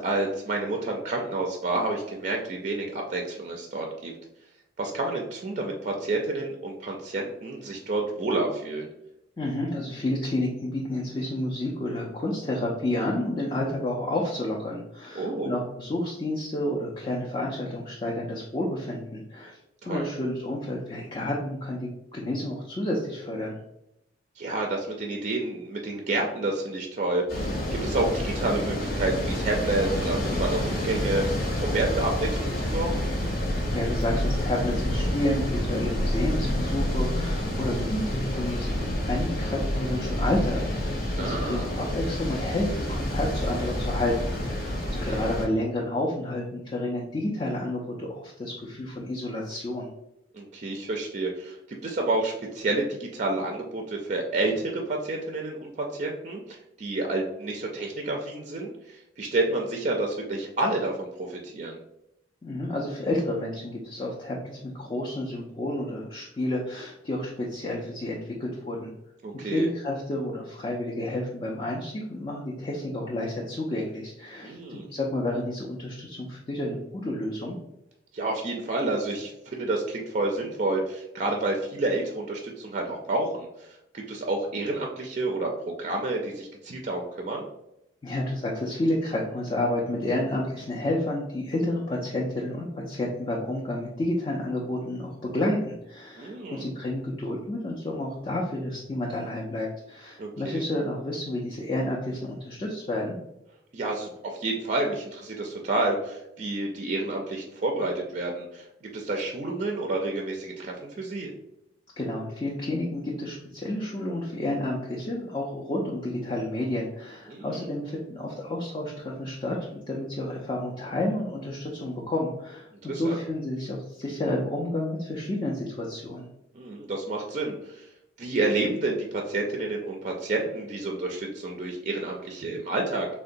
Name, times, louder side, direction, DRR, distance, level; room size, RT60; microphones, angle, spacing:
voice 1, 0.0-4.1 4.8-8.9 15.2-15.5 19.8-20.1 24.4-33.1 41.1-41.7 45.0-45.2 50.3-61.8 69.2-69.7 74.4-74.9 78.1-87.4 96.2-96.7 100.2-100.6 103.7-108.6 108.9-111.3 117.3-117.7 122.8-123.2 126.5-127.9 128.2-133.1, right 2 dB, 40° right, 1 dB, 0.4 m, -29 dB
voice 2, 9.4-19.6 19.9-23.6 33.5-49.9 62.4-68.9 69.3-77.6 88.0-103.2 112.0-126.3, left 1 dB, 25° left, -3 dB, 0.4 m, -30 dB
Windy night trees rustling heavy, 27.3-45.5, left 1 dB, 50° left, 0.8 m, -28 dB
3.7 x 2.1 x 2.5 m, 0.83 s
head